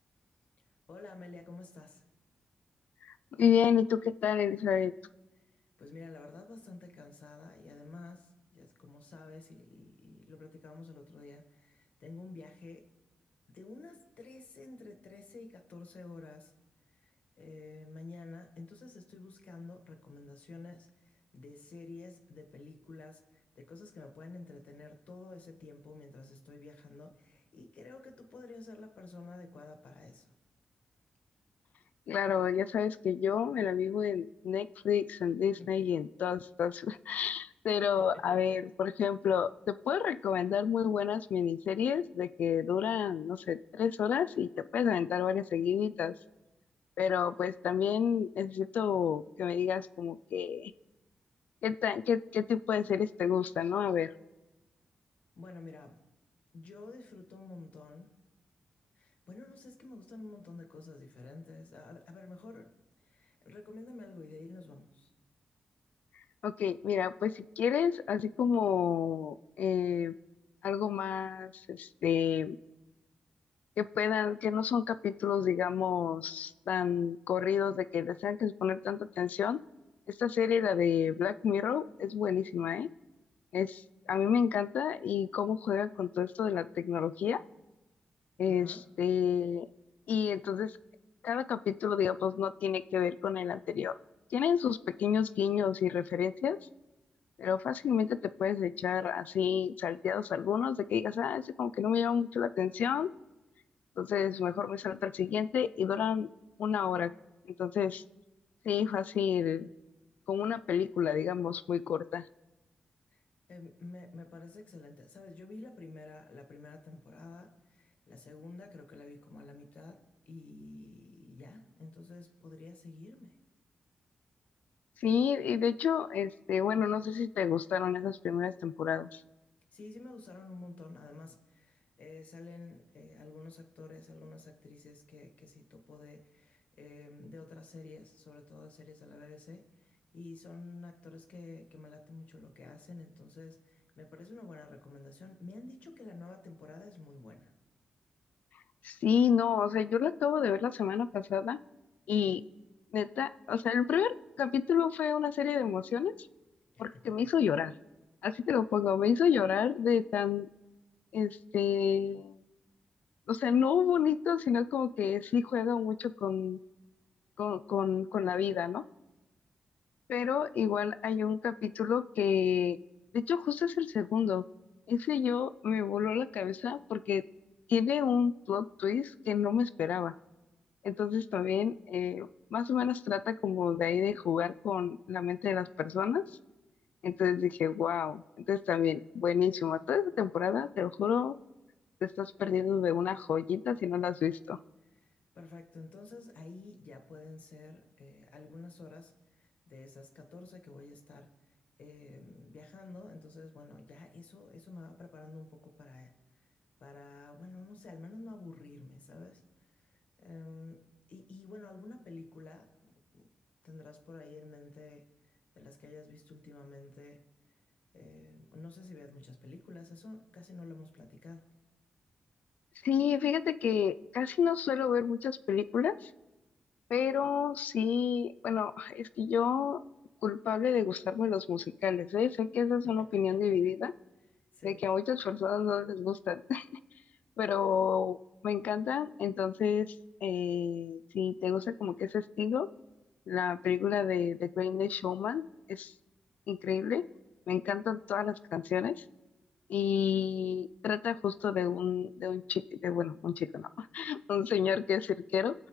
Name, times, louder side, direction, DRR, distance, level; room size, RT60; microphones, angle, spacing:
voice 1, 0.9-2.0 5.8-12.8 13.5-16.5 16.9-30.3 35.6-35.7 38.1-38.6 55.3-56.0 56.5-58.1 58.9-62.7 63.0-65.1 88.5-88.8 113.1-113.2 113.5-123.4 129.7-147.5 156.7-157.3 194.8-210.8 211.1-213.2 213.6-217.2 217.9-221.5 233.0-233.1 234.5-234.8, left 3 dB, 70° left, 5 dB, 1.5 m, -50 dB
voice 2, 3.0-4.9 32.1-46.1 47.0-50.7 51.6-54.1 66.4-70.1 70.6-72.6 73.8-79.6 80.2-82.9 83.5-83.8 84.1-87.4 88.4-89.7 90.1-90.7 91.2-93.9 94.3-96.6 97.4-103.1 104.0-106.3 106.6-107.1 107.6-108.0 108.6-109.7 110.3-112.2 125.0-129.2 148.8-151.6 152.1-152.4 152.9-156.1 156.8-157.7 158.2-160.5 161.1-162.3 163.3-166.6 167.4-168.8 170.1-172.8 173.1-174.4 174.9-177.2 177.7-180.1 180.8-186.2 187.0-188.2 188.5-191.4 192.0-194.6 222.8-226.1 226.9-229.8 230.2-233.9 234.6-236.7 237.4-238.2 238.4-239.9 240.2-242.7 243.3-245.9 246.5-247.0 247.5-249.0 249.7-255.5, left 8 dB, 85° left, 15 dB, 0.3 m, -30 dB
24.0 x 8.2 x 3.2 m, 1.1 s
wide cardioid pair, 110°, 3 cm